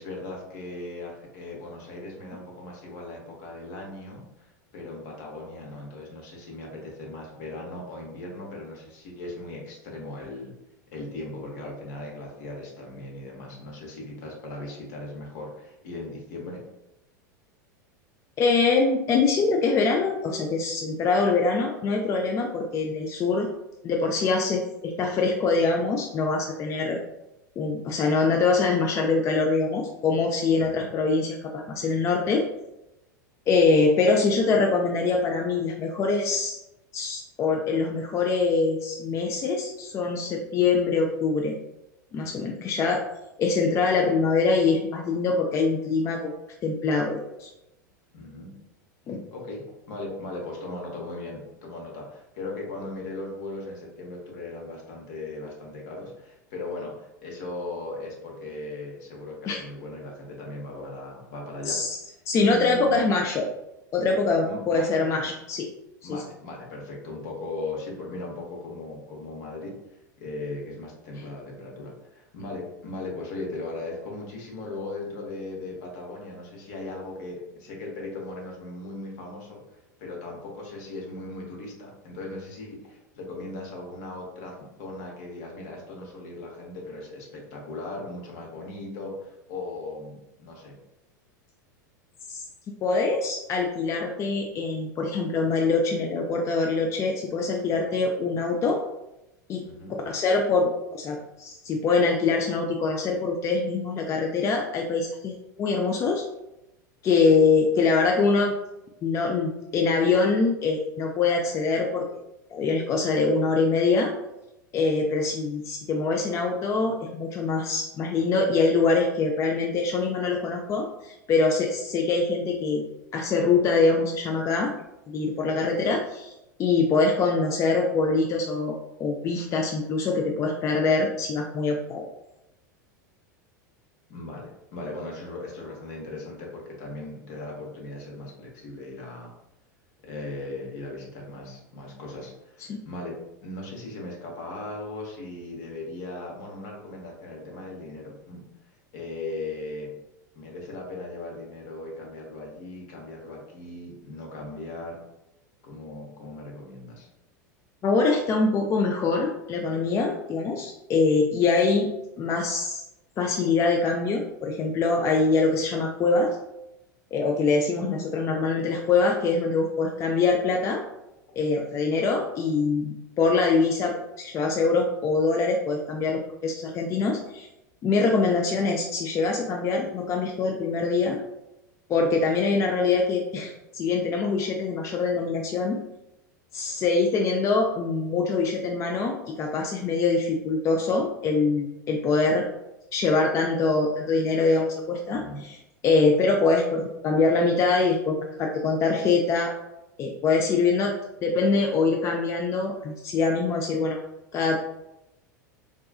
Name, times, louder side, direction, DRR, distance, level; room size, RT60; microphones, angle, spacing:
voice 1, 0.0-10.5 10.9-16.6 30.5-30.9 48.1-48.5 49.3-61.8 62.3-63.1 64.5-65.0 66.0-69.8 70.2-90.7 99.6-100.0 134.1-139.3 140.1-148.4 148.9-149.9 150.3-155.0 155.6-157.1 195.1-195.4, left 2 dB, 60° left, -1 dB, 0.9 m, -38 dB
voice 2, 18.4-23.5 23.8-27.0 27.6-32.4 33.5-36.6 36.9-41.6 42.1-43.0 43.4-46.3 46.6-47.5 49.1-49.2 59.5-59.6 61.7-62.0 62.3-63.5 63.9-65.7 66.1-66.2 92.3-92.4 92.8-98.8 99.5-99.6 100.1-105.3 105.6-106.2 107.0-108.5 109.0-112.1 112.5-114.1 114.7-122.8 123.1-124.7 125.1-126.3 126.6-132.1 142.7-142.8 157.8-162.8 163.2-166.4 167.1-170.8 171.3-177.5 177.8-181.2 181.9-185.8 186.5-192.4 192.9-195.2 195.5-195.6 195.8-199.5 200.0-200.9 201.2-204.0 204.3-204.6, left 4 dB, 30° left, 1 dB, 0.3 m, -24 dB
3.7 x 2.3 x 2.3 m, 0.91 s
figure-of-eight pair, 85°, 10 cm